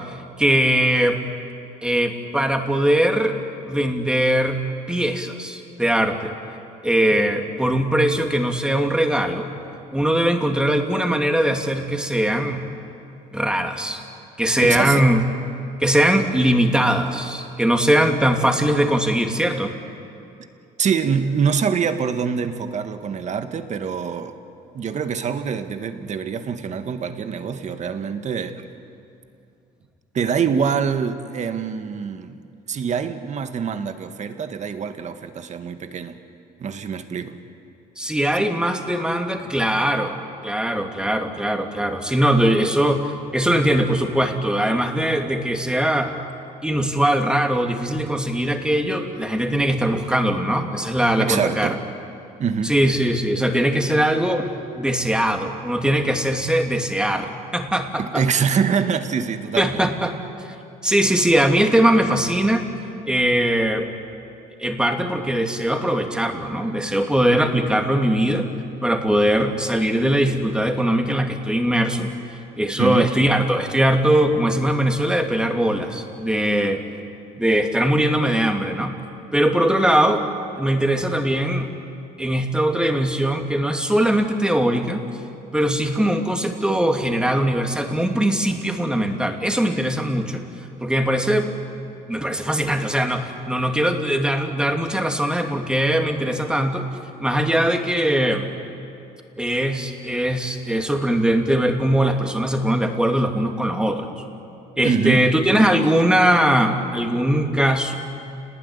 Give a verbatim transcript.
que eh, para poder vender piezas de arte eh, por un precio que no sea un regalo, uno debe encontrar alguna manera de hacer que sean raras, que sean, que sean limitadas, que no sean tan fáciles de conseguir, ¿cierto? Sí, no sabría por dónde enfocarlo con el arte, pero yo creo que es algo que debe, debería funcionar con cualquier negocio. Realmente te da igual, eh, si hay más demanda que oferta, te da igual que la oferta sea muy pequeña. No sé si me explico. Si hay más demanda, claro, claro, claro, claro, claro. Si no, eso, eso lo entiende, por supuesto. Además de, de que sea inusual, raro, difícil de conseguir aquello, la gente tiene que estar buscándolo, ¿no? Esa es la, la contracara. Uh-huh. Sí, sí, sí. O sea, tiene que ser algo deseado. Uno tiene que hacerse desear. Exacto. Sí, sí, totalmente. Sí, sí, sí. A mí el tema me fascina. Eh, en parte porque deseo aprovecharlo, ¿no? Deseo poder aplicarlo en mi vida para poder salir de la dificultad económica en la que estoy inmerso. Eso, estoy harto, estoy harto, como decimos en Venezuela, de pelar bolas, de, de estar muriéndome de hambre, ¿no? Pero por otro lado, me interesa también en esta otra dimensión que no es solamente teórica, pero sí es como un concepto general, universal, como un principio fundamental. Eso me interesa mucho, porque me parece, me parece fascinante. O sea, no, no, no quiero dar, dar muchas razones de por qué me interesa tanto, más allá de que Es, es, es sorprendente ver cómo las personas se ponen de acuerdo los unos con los otros. Este, ¿Tú tienes alguna, algún caso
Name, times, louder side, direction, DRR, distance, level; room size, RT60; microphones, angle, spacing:
voice 1, 0.1-1.2 1.8-3.4 3.7-6.3 6.8-9.5 9.9-12.6 13.3-14.0 14.4-15.2 15.8-19.7 38.0-40.1 40.4-46.1 46.6-51.8 52.6-54.5 54.8-58.2 59.6-60.1 60.8-62.6 63.1-63.8 64.6-68.5 68.8-72.1 72.6-76.8 77.4-78.9 79.3-80.3 80.6-81.7 82.2-85.0 85.5-90.4 90.8-91.5 92.1-96.9 97.2-98.5 99.4-104.1 104.8-107.9, right 1 dB, 5° right, 4 dB, 2.8 m, -21 dB
voice 2, 14.6-15.0 20.8-24.4 24.7-28.7 30.1-32.4 32.7-36.2 36.6-37.4 45.8-45.9 47.0-47.2 51.3-51.8 52.4-52.7 58.0-59.9 72.8-73.1 104.8-105.3, right 6 dB, 45° right, 8 dB, 1.9 m, -24 dB
29.5 x 19.5 x 9.9 m, 2.6 s
cardioid pair, 110°, 17 cm